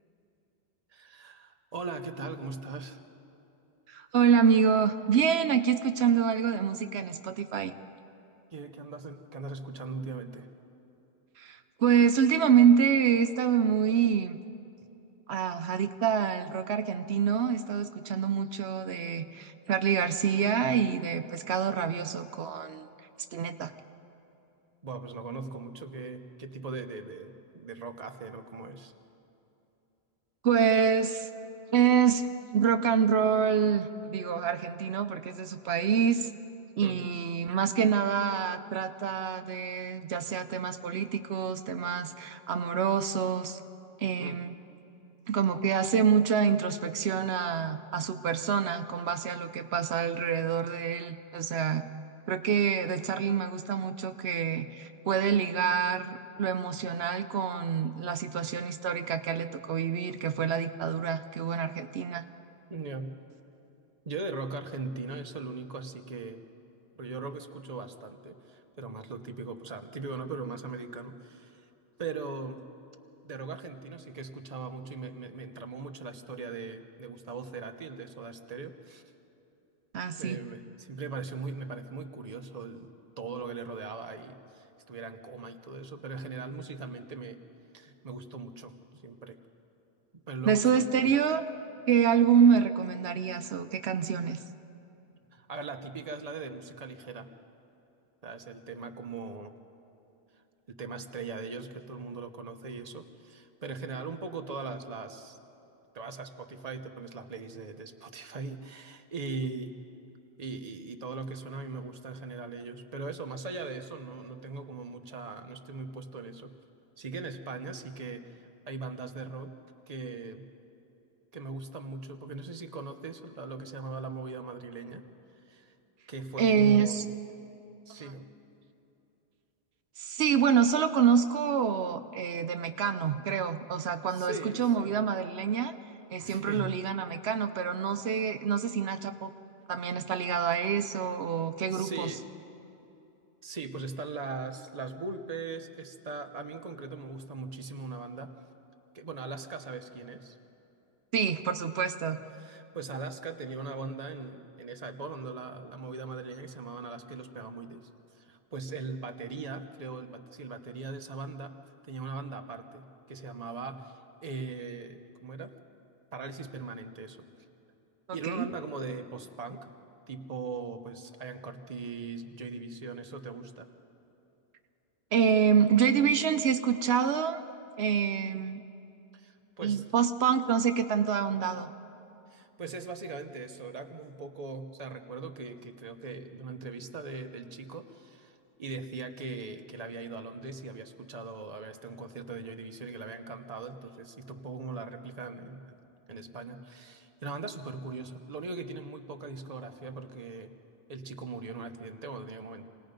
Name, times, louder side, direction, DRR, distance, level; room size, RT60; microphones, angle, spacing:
voice 1, 0.9-3.0 8.5-10.5 24.8-28.9 36.8-37.0 44.2-44.4 62.7-63.1 64.0-66.4 67.0-71.7 72.0-72.7 73.2-79.0 80.2-82.9 83.2-87.4 87.7-89.4 90.1-90.9 95.3-97.3 98.2-99.5 100.7-105.4 105.9-109.7 110.4-116.5 117.0-119.5 119.9-120.5 121.3-125.1 125.4-125.7 126.1-127.0 127.9-128.3 134.1-134.9 136.2-136.7 141.7-142.2 143.4-148.3 148.9-150.4 152.4-157.9 158.1-161.5 161.8-165.6 166.1-167.3 168.1-169.7 170.1-173.7 179.1-179.8 182.3-195.7 196.1-200.5 200.9-202.7, right 4 dB, 40° right, 6 dB, 1.0 m, -40 dB
voice 2, 3.9-7.7 11.4-14.4 15.3-22.9 23.3-23.7 30.4-31.3 31.7-32.3 32.5-36.3 36.8-43.6 44.0-44.5 45.3-51.8 52.3-62.2 79.9-80.4 90.4-91.4 91.9-94.4 126.4-127.0 127.9-128.0 130.0-135.7 136.1-139.3 139.7-142.1 151.1-152.2 168.2-168.4 175.1-177.4 177.8-178.6 179.6-181.7, right 7 dB, 85° right, 9 dB, 0.9 m, -26 dB
27.5 x 18.5 x 5.2 m, 2.9 s
omnidirectional pair, 1.1 m